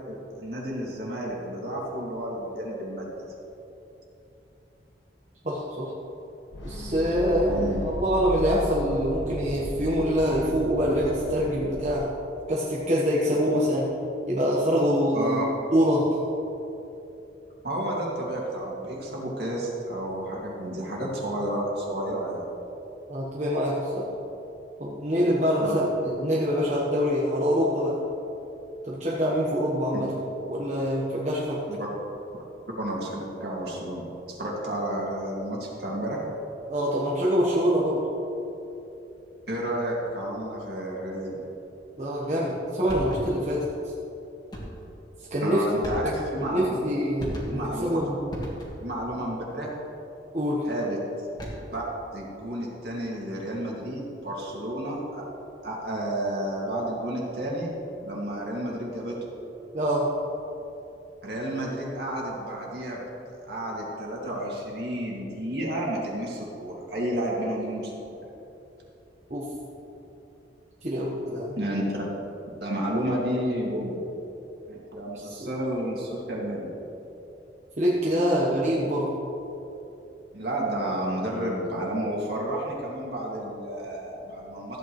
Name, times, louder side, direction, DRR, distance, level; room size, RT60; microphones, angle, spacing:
voice 1, 0.1-3.1 7.5-7.8 13.5-13.6 15.1-15.5 17.6-22.4 25.6-25.8 29.9-30.1 31.7-31.9 32.8-36.2 39.5-41.4 45.4-46.9 47.5-48.0 48.8-49.7 50.7-51.0 51.7-51.8 52.1-55.2 55.6-57.7 58.0-59.2 61.2-63.0 63.4-68.2 71.6-72.0 72.6-74.0 74.7-76.7 80.3-84.8, right 1 dB, 65° right, -3 dB, 2.2 m, -31 dB
voice 2, 5.4-5.9 6.6-12.1 12.5-13.9 14.3-15.4 15.7-16.2 23.1-24.1 24.8-28.0 28.8-30.1 30.5-31.6 36.7-38.0 42.0-43.7 45.3-45.6 46.5-48.3 50.3-50.7 59.7-60.1 69.3-69.5 70.8-71.6 75.2-75.5 77.8-79.2, equal, 40° right, -6 dB, 1.1 m, -25 dB
sound 1, 6.5-12.0, equal, 85° left, 1.3 m, -35 dB
sound 2, 42.9-43.5 44.5-44.9 45.8-46.4 47.2-47.8 48.3-49.0 51.2-51.8, equal, 25° left, 1.7 m, -36 dB
14.0 x 8.9 x 3.2 m, 3.0 s
head